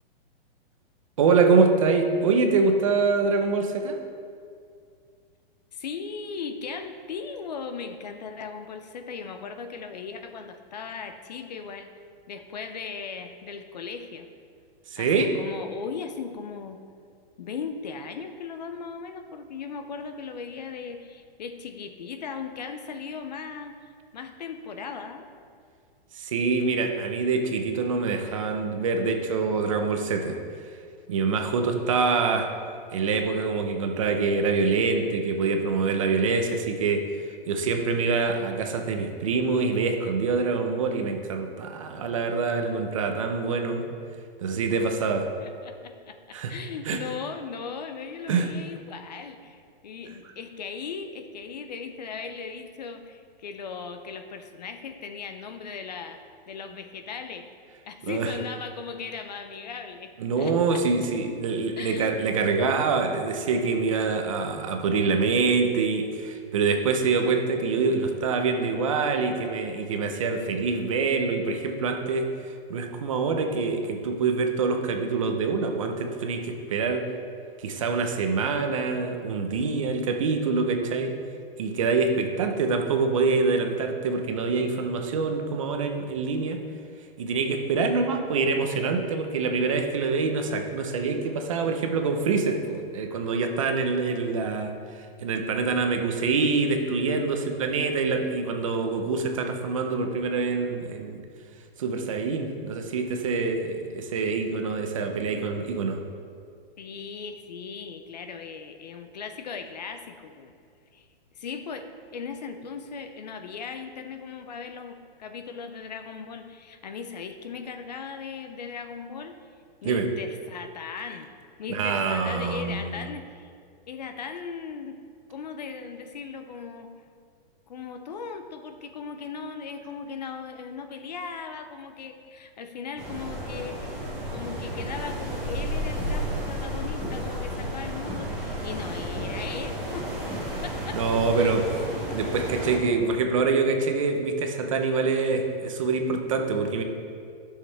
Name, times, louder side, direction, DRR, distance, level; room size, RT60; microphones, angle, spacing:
voice 1, 1.2-4.0 14.9-15.3 26.1-30.4 31.1-32.5 32.9-43.9 44.4-45.3 46.3-46.5 46.9-47.0 48.3-48.5 58.1-58.3 60.2-72.3 72.7-77.1 77.6-81.1 81.6-86.6 87.2-94.7 95.2-101.2 101.8-106.0 119.8-120.1 121.7-123.1 140.9-141.7 142.1-146.8, right 4 dB, 35° right, 5 dB, 0.6 m, -25 dB
voice 2, 5.7-11.9 12.3-14.3 15.0-16.8 17.4-23.8 24.1-25.3 45.4-57.5 57.8-60.8 61.8-62.2 106.8-110.5 110.9-111.1 111.4-119.4 119.8-121.3 121.6-123.5 123.9-125.0 125.3-126.9 127.7-134.0 134.3-140.1 140.6-141.5 141.9-142.2, left 5 dB, 45° left, 8 dB, 0.6 m, -38 dB
sound 1, 133.0-142.8, equal, 5° right, 1.6 m, -32 dB
sound 2, 134.9-142.0, left 1 dB, 10° left, 1.4 m, -44 dB
11.5 x 6.6 x 3.3 m, 2.2 s
hypercardioid pair, 175°, 30 cm